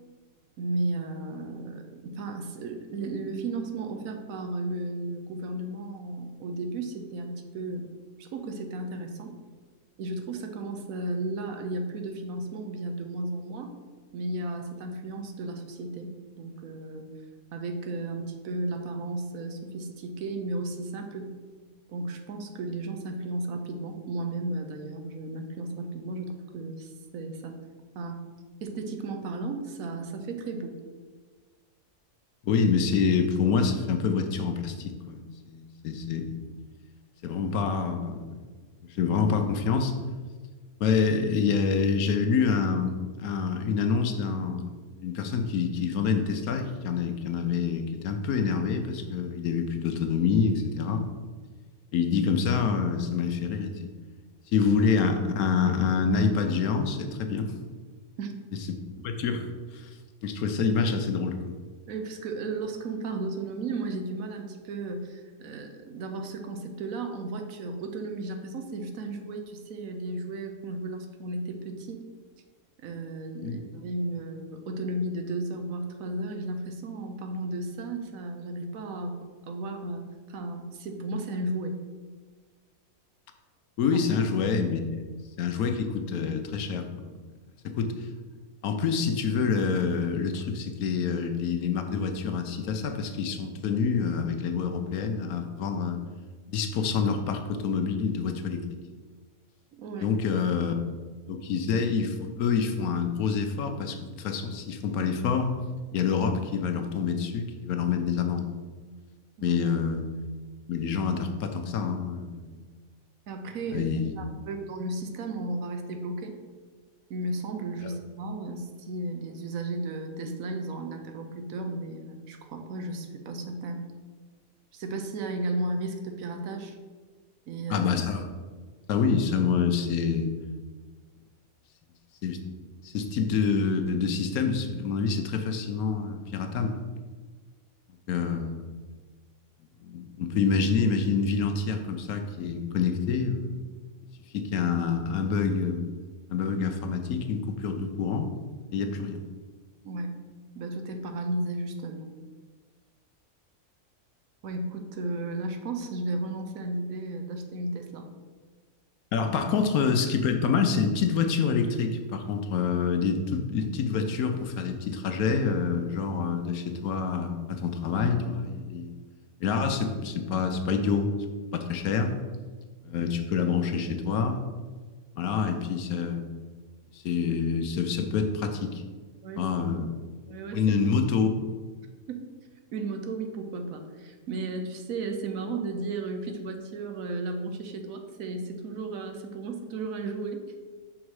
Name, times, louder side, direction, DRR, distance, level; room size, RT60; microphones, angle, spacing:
voice 1, 0.6-7.9 8.2-9.3 10.0-13.7 14.1-17.1 17.5-21.3 21.9-27.6 27.9-28.2 28.6-30.8 58.2-58.3 61.9-72.0 72.8-79.2 79.5-81.8 99.7-100.1 109.4-109.6 113.3-113.9 114.2-116.4 117.1-123.8 124.7-126.8 127.5-127.9 149.8-150.1 150.6-152.1 154.4-158.1 179.2-179.5 180.3-180.8 182.1-182.3 182.7-190.6, right 2 dB, 75° right, 5 dB, 1.1 m, -34 dB
voice 2, 32.4-36.4 37.2-38.4 38.9-39.9 40.8-44.7 44.9-51.0 51.9-53.9 54.5-57.5 59.0-59.5 59.7-59.9 60.2-61.5 73.4-73.6 83.8-84.8 85.4-87.2 87.6-87.9 88.6-96.0 96.5-98.6 100.0-100.8 101.3-105.5 105.9-108.5 109.4-110.1 110.7-112.6 113.7-114.1 117.8-118.0 127.7-128.3 128.9-130.3 132.2-132.4 132.8-136.8 138.1-138.7 139.8-143.6 144.3-145.8 146.3-148.3 148.7-149.2 159.1-168.9 169.4-171.1 171.5-172.1 172.8-174.4 175.2-176.3 176.9-178.8 179.4-179.9 180.5-181.3, left 5 dB, 80° left, 6 dB, 1.1 m, -27 dB
6.2 x 3.7 x 4.7 m, 1.5 s
omnidirectional pair, 1.5 m